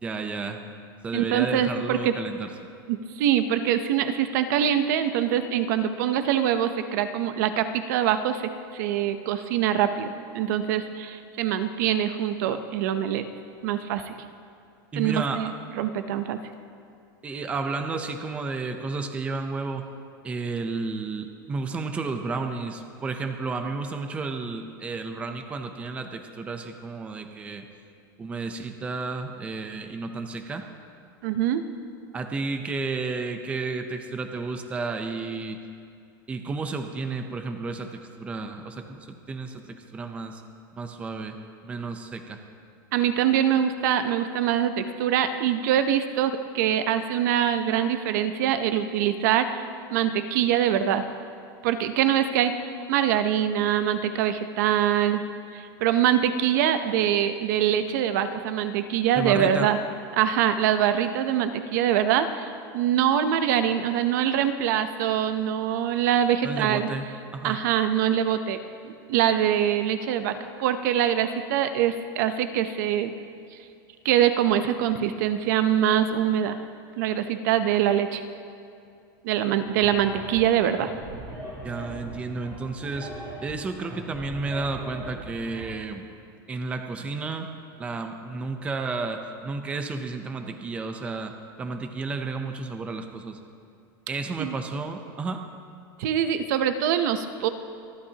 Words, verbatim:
Ya, ya. O sea, debería de Entonces, dejarlo porque calentarse. sí, porque si, una- si está caliente, entonces en cuanto pongas el huevo se crea como la capita de abajo se, se cocina rápido. Entonces se mantiene junto el omelette más fácil. Y No se mira, rompe tan fácil. y hablando así como de cosas que llevan huevo, el... me gustan mucho los brownies. Por ejemplo, a mí me gusta mucho el, el brownie cuando tiene la textura así como de que humedecita eh, y no tan seca. Ujú. ¿A ti qué, qué textura te gusta y, y cómo se obtiene, por ejemplo, esa textura? O sea, ¿cómo se obtiene esa textura más, más suave, menos seca? A mí también me gusta, me gusta más la textura y yo he visto que hace una gran diferencia el utilizar mantequilla de verdad. Porque, ¿qué no ves que hay margarina, manteca vegetal? Pero mantequilla de, de leche de vaca, o sea, mantequilla De de barrita. verdad. Ajá, las barritas de mantequilla de verdad, no el margarina, o sea, no el reemplazo, no la No el de vegetal, bote. Ajá. ajá, no el de bote, la de leche de vaca, porque la grasita es, hace que se quede como esa consistencia más húmeda, la grasita de la leche, de la, man- de la mantequilla de verdad. Ya entiendo. Entonces, eso creo que también me he dado cuenta que en la cocina la, nunca, nunca es suficiente mantequilla. O sea, la mantequilla le agrega mucho sabor a las cosas. Eso me pasó. Ajá. Sí, sí, sí, sobre todo en los postres.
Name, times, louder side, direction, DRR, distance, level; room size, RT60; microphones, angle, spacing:
voice 1, 0.0-0.6 1.0-2.5 14.9-15.4 17.2-19.8 20.2-27.6 28.2-30.6 32.1-35.6 36.3-40.4 40.7-41.4 41.6-42.4 59.2-59.7 66.4-67.1 67.3-67.6 81.6-86.0 86.5-87.5 87.8-93.4 94.1-95.4, right 3 dB, 10° right, 6 dB, 0.6 m, -32 dB
voice 2, 1.1-2.1 2.9-10.1 10.3-13.3 13.6-14.1 15.0-16.4 31.2-31.7 42.9-49.6 49.9-51.0 51.6-55.2 55.5-59.8 60.1-62.5 62.7-66.9 67.4-68.6 68.8-73.1 73.5-73.6 74.0-76.6 77.0-78.2 79.2-80.9 94.4-94.5 96.0-97.5, right 10 dB, 55° right, 10 dB, 0.7 m, -24 dB
sound 1, 79.7-85.7, right 1 dB, 25° right, 3.6 m, -39 dB
26.5 x 11.5 x 2.9 m, 2.4 s
supercardioid pair, 170°, 11 cm